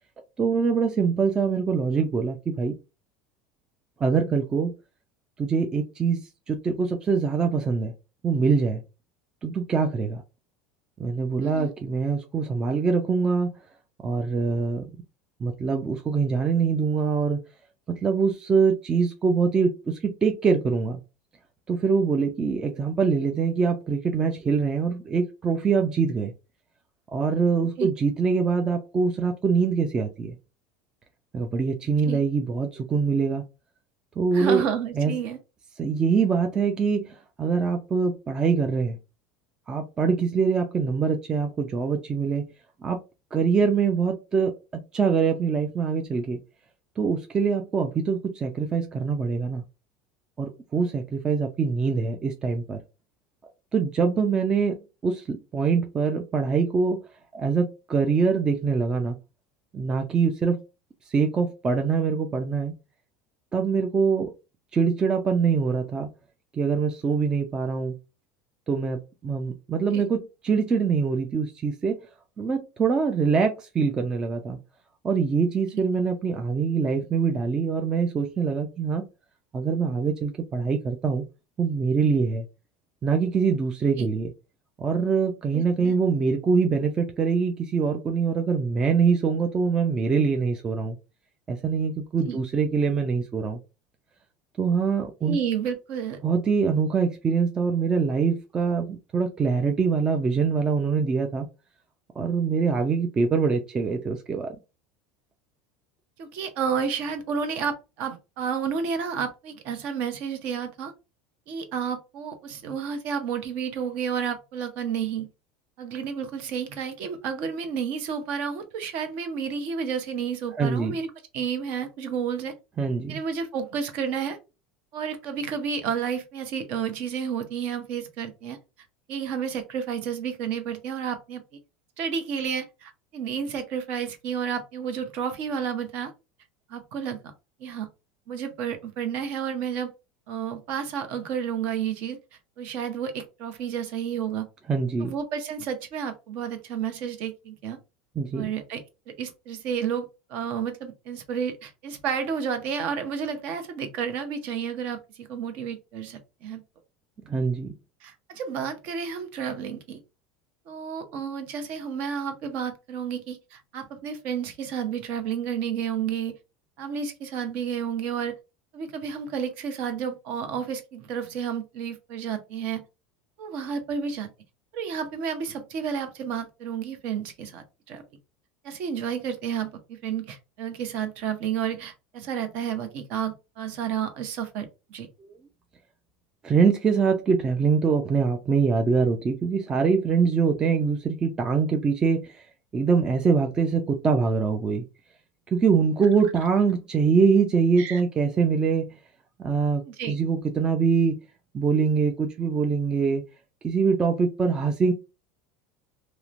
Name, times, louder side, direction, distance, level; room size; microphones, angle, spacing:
voice 1, 0.4-2.7 4.0-4.7 5.4-7.9 8.2-8.8 9.4-10.2 11.0-13.5 14.0-14.8 15.4-17.4 18.0-21.0 21.7-26.3 27.1-30.4 31.3-33.4 34.2-34.6 35.0-35.1 35.8-39.0 39.7-42.5 42.8-43.0 43.3-44.5 44.9-46.4 47.0-49.6 50.4-52.8 53.7-54.8 55.0-57.0 57.3-59.2 59.7-60.6 61.1-62.7 63.5-64.3 64.7-66.1 66.5-68.0 68.7-72.0 72.4-74.6 75.0-79.1 79.5-81.3 81.6-82.4 83.0-84.3 84.8-91.0 91.5-93.6 94.6-95.4 96.2-101.5 102.2-104.6 120.6-121.0 122.8-123.2 144.7-145.1 148.2-148.5 157.3-157.7 185.2-185.3 186.4-192.4 192.7-194.8 195.5-198.9 199.4-199.8 200.1-201.2 201.5-203.2 203.6-204.9, right 5 dB, 25° right, 0.4 m, -24 dB
voice 2, 11.4-11.7 27.8-27.9 32.1-32.2 34.3-35.4 69.9-70.0 84.0-84.1 85.5-85.9 92.3-92.4 95.3-96.2 106.2-110.9 111.5-115.3 115.8-121.1 121.3-122.5 123.1-124.4 124.9-128.6 129.1-131.4 132.0-136.1 136.7-137.2 137.6-137.9 138.3-139.9 140.3-142.2 142.6-144.5 145.0-147.8 148.3-148.8 149.2-150.0 150.3-156.6 158.0-160.0 160.7-166.3 166.8-168.3 168.7-172.8 173.4-174.3 174.7-178.0 178.6-185.1 197.8-198.0 199.9-200.2, right 7 dB, 55° right, 0.7 m, -31 dB
2.9 x 2.0 x 2.5 m
supercardioid pair, 130°, 3 cm